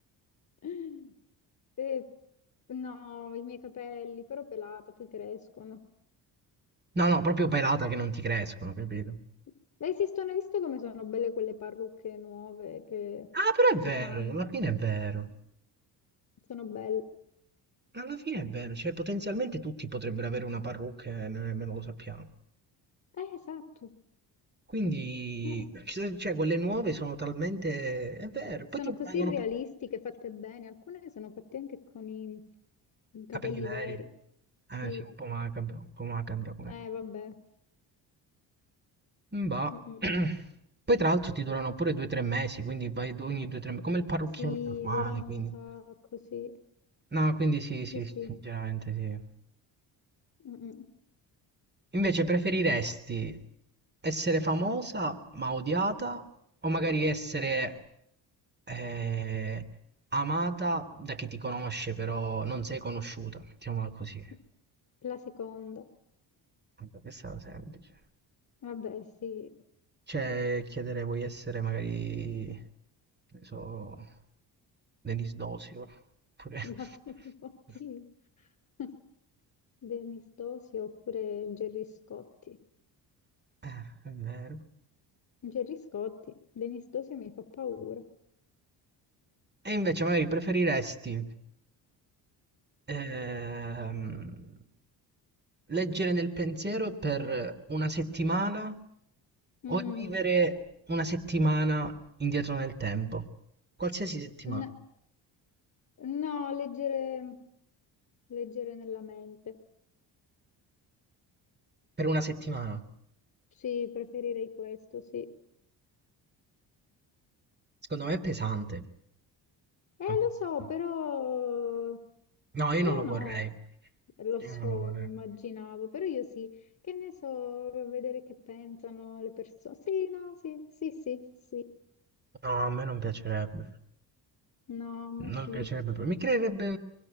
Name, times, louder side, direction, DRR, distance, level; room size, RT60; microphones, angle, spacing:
voice 1, 0.6-1.1 1.8-2.0 2.7-5.8 9.8-13.3 14.0-14.4 16.5-17.0 23.2-23.9 25.4-25.8 28.8-32.4 33.1-34.1 34.8-35.0 36.6-37.4 39.7-40.0 44.4-46.5 47.9-48.3 50.4-50.9 65.0-65.8 68.6-69.5 76.6-78.1 78.8-78.9 79.8-82.6 85.4-88.0 99.6-100.1 104.5-104.7 106.0-107.4 108.3-109.5 113.6-115.3 120.0-122.0 122.8-123.4 124.2-126.5 126.9-131.2 131.5-131.6 134.7-135.7, left 7 dB, 40° left, 12 dB, 4.8 m, -37 dB
voice 2, 7.0-9.2 13.3-15.3 17.9-22.3 24.7-29.4 33.4-34.0 34.7-36.7 39.3-40.4 40.9-45.5 47.1-49.2 51.9-53.4 54.0-56.3 56.6-57.8 58.7-59.6 60.1-64.3 66.8-67.8 70.1-72.6 73.3-74.1 75.0-75.9 76.4-76.7 83.6-84.6 89.6-91.3 92.9-94.5 95.7-98.8 99.7-100.6 100.9-103.2 103.8-104.6 112.0-112.8 117.9-118.9 120.1-120.2 122.5-123.5 124.4-125.1 132.4-133.7 135.2-136.8, right 3 dB, 25° right, 14 dB, 3.4 m, -31 dB
24.5 x 24.0 x 9.2 m, 0.74 s
cardioid pair, 90°, 43 cm